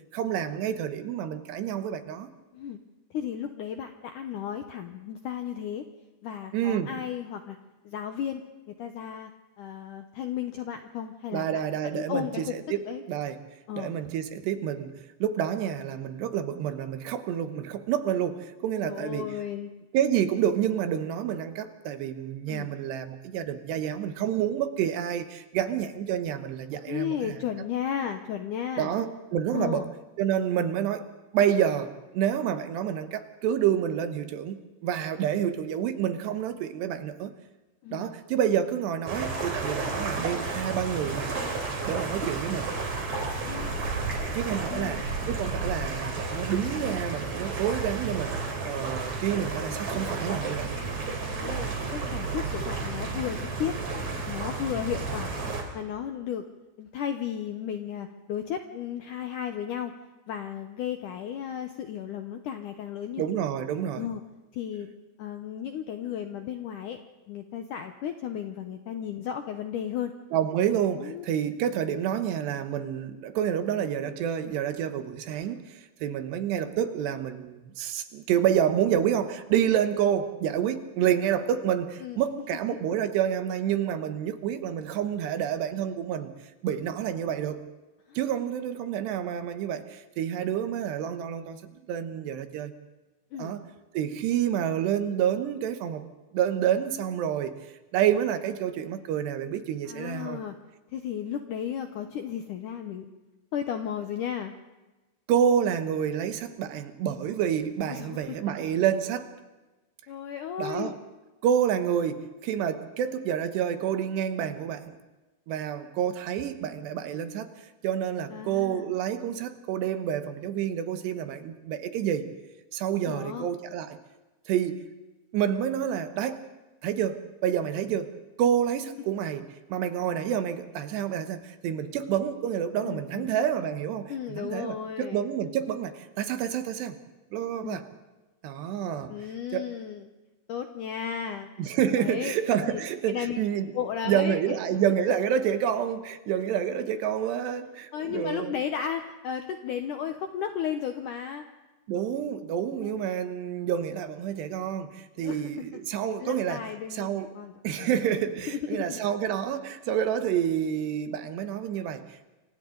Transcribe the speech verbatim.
không làm ngay thời điểm mà mình cãi nhau với bạn đó. Ừm, thế thì lúc đấy bạn đã nói thẳng ra như thế và có Ừm. ai hoặc là giáo viên người ta ra, ờ, thanh minh cho bạn không? Hay là Đây, bạn đây, đây, vẫn để mình ôm cái chia sẻ bực tức tiếp, đấy? đây, để Ờ. mình chia sẻ tiếp. Mình lúc đó nha là mình rất là bực mình và mình khóc lên luôn, mình khóc nấc lên luôn. Có nghĩa là tại vì Rồi. cái gì cũng được nhưng mà đừng nói mình ăn cắp, tại vì nhà Ừm. mình là một cái gia đình gia giáo, mình không muốn bất kỳ ai gắn nhãn cho nhà mình là dạy ra một cái Ê, hàng chuẩn cắp. nha, chuẩn nha. Đó, mình rất là bực, Ờ. cho nên mình mới nói: "Bây giờ nếu mà bạn nói mình ăn cắp, cứ đưa mình lên hiệu trưởng và để hiệu trưởng giải quyết, mình không nói chuyện với bạn nữa." Đó, Ừm. chứ bây giờ cứ ngồi nói thì tại vì bạn đó là đem hai ba người vào để mà nói chuyện với mình. Chứ không phải là chứ không phải là bạn đó đứng ra mà bạn đó cố gắng để mà, ờ, kêu mình ra là sao, không phải là như vậy. Ồ, cái cảm xúc của bạn nó vừa trực tiếp, nó vừa hiệu quả và nó được thay vì mình, à, đối chất, ừm, hai hai với nhau và gây cái, ơ, sự hiểu lầm nó càng ngày càng lớn như Đúng thế rồi, đúng rồi. ờ, thì, ờ, những cái người mà bên ngoài ấy, người ta giải quyết cho mình và người ta nhìn rõ cái vấn đề hơn. Đồng ý luôn. Ừm. Thì cái thời điểm đó nha là mình có nghĩa là lúc đó là giờ ra chơi, giờ ra chơi vào buổi sáng thì mình mới ngay lập tức là mình s kiểu, bây giờ muốn giải quyết hông? Đi lên cô, giải quyết liền ngay lập tức. Mình Ừm. mất cả một buổi ra chơi ngày hôm nay nhưng mà mình nhất quyết là mình không thể để bản thân của mình bị nói là như vậy được, chứ không th th không thể nào mà mà như vậy. Thì hai đứa mới là lon ton, lon ton xách lên giờ ra chơi. Ừm. Đó, thì khi mà lên đến cái phòng học đến đến xong rồi, đây mới là cái câu chuyện mắc cười nè, bạn biết chuyện gì xảy ra hông? À, thế thì lúc đấy, ơ, có chuyện gì xảy ra? Mình hơi tò mò rồi nha. Cô là người lấy sách bạn bởi vì Ôi bạn giời! vẽ bậy lên sách. Trời ơi! Đó, cô là người khi mà kết thúc giờ ra chơi, cô đi ngang bàn của bạn và cô thấy bạn vẽ bậy lên sách, cho nên là cô À. lấy cuốn sách cô đem về phòng giáo viên để cô xem là bạn vẽ cái gì, sau giờ thì cô Đó. trả lại. Thì mình mới nói là "Đấy, thấy chưa? Bây giờ mày thấy chưa? Cô lấy sách của mày mà mày ngồi nãy giờ mày tại sao, tại sao?" Thì mình chất vấn, có nghĩa là lúc đó là mình thắng thế mà, bạn hiểu hông? Mình Ừm, thắng đúng thế mà, chất rồi. vấn, mình chất vấn lại: "Tại sao, tại sao, tại sao?" Bla, bla, bla. Đó, ch Ừm, tốt nha. Đấy, cái cái này mình ủng hộ Giờ đấy. nghĩ lại giờ nghĩ lại cái đó trẻ con, giờ nghĩ lại cái đó trẻ con quá. Ơ, nhưng mà lúc Rồi. đấy đã, ờ, tức đến nỗi khóc nấc lên rồi cơ mà. Đúng, đúng, nhưng mà giờ nghĩ lại vẫn hơi trẻ con. Thì sau có Lớp nghĩa là ba thì đương nhiên trẻ sau con rồi. có nghĩa là sau cái đó sau cái đó thì bạn mới nói với như vầy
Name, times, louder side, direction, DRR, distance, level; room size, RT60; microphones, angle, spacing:
voice 1, 0.1-2.3 6.5-7.0 11.3-13.4 13.8-14.9 15.2-19.3 19.9-27.4 28.8-29.9 30.2-31.1 31.3-37.3 37.9-41.4 41.9-42.7 44.3-50.7 63.2-64.1 70.3-86.3 86.6-87.6 88.2-91.6 91.9-92.7 93.4-93.6 93.9-96.0 96.3-97.5 97.9-100.4 105.3-109.3 110.6-110.9 111.4-114.9 115.5-122.3 122.7-124.0 124.5-124.8 125.3-126.4 126.8-128.1 128.4-137.0 137.3-137.9 138.4-139.1 139.5-139.7 141.6-143.7 144.1-148.5 151.9-157.3 157.6-162.3, right 9 dB, 80° right, 9 dB, 3.3 m, -28 dB
voice 2, 3.1-5.8 6.2-7.6 7.8-8.4 8.7-9.3 9.6-11.6 11.9-12.6 12.9-13.0 13.7-13.9 18.8-19.7 22.5-22.7 26.9-28.9 29.5-29.9 37.8-38.1 43.5-43.8 44.7-45.0 51.3-53.8 54.3-55.4 55.7-56.5 56.8-59.9 60.3-63.2 64.0-64.2 64.5-64.9 65.2-67.0 67.3-70.1 71.0-71.4 82.0-82.2 88.1-88.2 93.3-93.5 99.9-100.6 100.9-103.1 103.5-104.5 107.9-108.4 110.1-110.9 118.3-118.9 123.0-123.5 132.8-133.3 134.1-135.2 137.6-137.8 139.1-140.1 140.5-141.5 142.0-142.3 142.6-142.8 143.1-143.4 143.7-144.4 147.9-151.4 152.8-152.9 155.2-155.4 156.2-157.9 158.5-159.0, left 9 dB, 75° left, 6 dB, 1.9 m, -34 dB
sound 1, 39.1-55.6, right 3 dB, 45° right, 4.5 m, -32 dB
29.0 x 25.0 x 3.9 m, 1.1 s
omnidirectional pair, 4.9 m